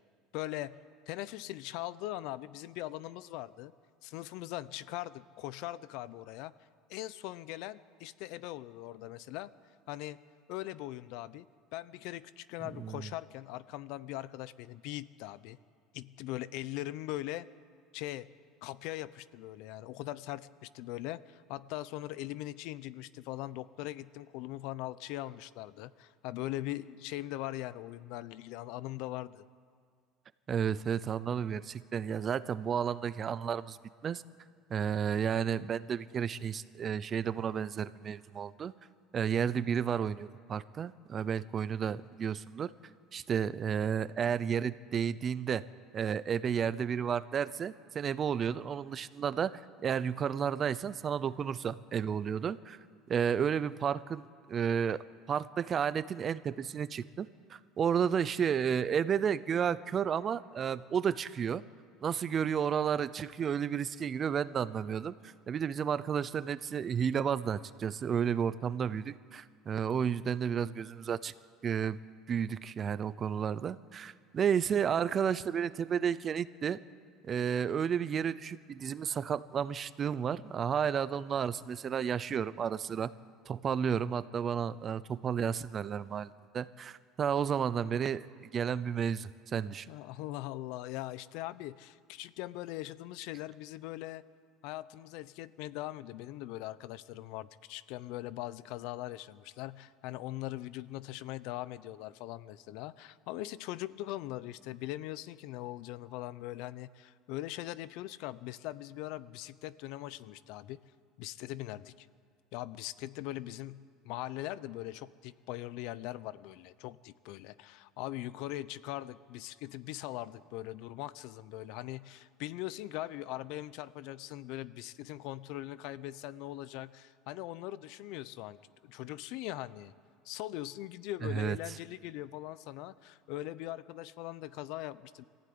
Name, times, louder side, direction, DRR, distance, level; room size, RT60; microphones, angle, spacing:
voice 1, 0.3-0.8 1.1-3.7 4.0-6.5 6.9-9.5 9.9-10.2 10.5-11.5 11.7-15.6 15.9-17.5 17.9-18.3 18.6-29.5 89.9-94.2 94.6-110.8 111.2-112.1 112.5-128.6 128.8-129.9 130.2-135.2, left 16 dB, 70° left, 17 dB, 0.7 m, -41 dB
voice 2, 12.8-13.1 30.5-33.8 34.0-34.2 34.7-38.7 39.1-42.7 43.1-45.7 45.9-52.8 53.1-55.0 55.3-61.6 62.0-71.3 71.6-72.0 72.3-76.8 77.2-83.1 83.5-89.9 131.2-131.6, right 7 dB, 30° right, 16 dB, 0.6 m, -32 dB
24.0 x 15.0 x 9.6 m, 2.1 s
cardioid pair, 135°, 0 cm